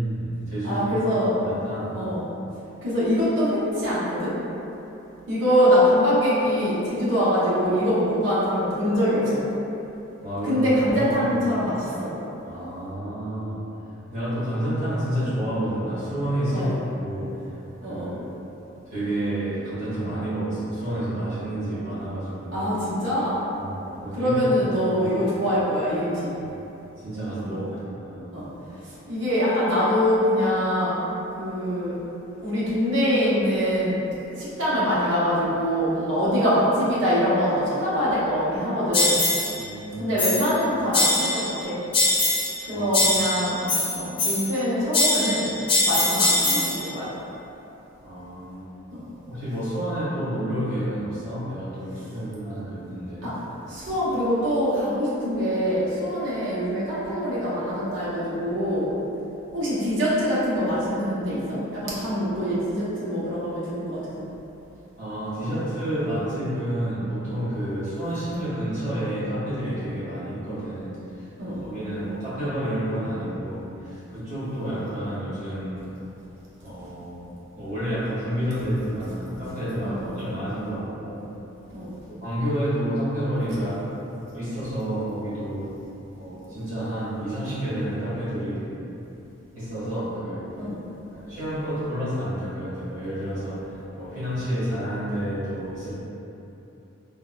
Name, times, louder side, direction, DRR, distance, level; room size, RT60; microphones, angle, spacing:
voice 1, 0.0-0.9 1.4-2.0 10.2-10.6 11.0-11.3 12.4-13.6 14.1-17.4 17.8-18.2 18.8-22.7 23.6-24.4 24.8-25.0 26.4-26.5 27.0-28.3 39.6-40.1 42.7-42.9 48.0-48.7 49.3-53.3 65.0-75.8 76.6-81.2 82.1-83.8 84.3-85.7 86.1-88.7 89.5-90.5 91.1-95.9, right 1 dB, 40° right, -13 dB, 1.2 m, -30 dB
voice 2, 0.6-1.5 1.9-2.3 2.8-4.3 5.3-9.4 10.5-12.1 16.5-16.7 17.8-18.1 22.5-23.4 24.1-26.3 27.4-27.6 28.3-28.4 29.1-30.9 31.4-31.9 32.4-34.0 34.3-39.2 40.0-41.8 42.7-43.6 43.9-45.5 45.8-47.1 48.9-49.0 53.2-53.3 53.7-58.9 59.5-64.2 71.4-71.6 79.8-80.2 81.7-81.9 90.6-90.8, equal, 65° right, -10 dB, 0.7 m, -24 dB
sound 1, 38.9-39.6 40.2-40.6 40.9-41.6 41.9-42.6 42.9-44.6 44.9-46.8, left 2 dB, 25° left, 0.4 m, -22 dB
3.4 x 2.1 x 2.3 m, 2.9 s
head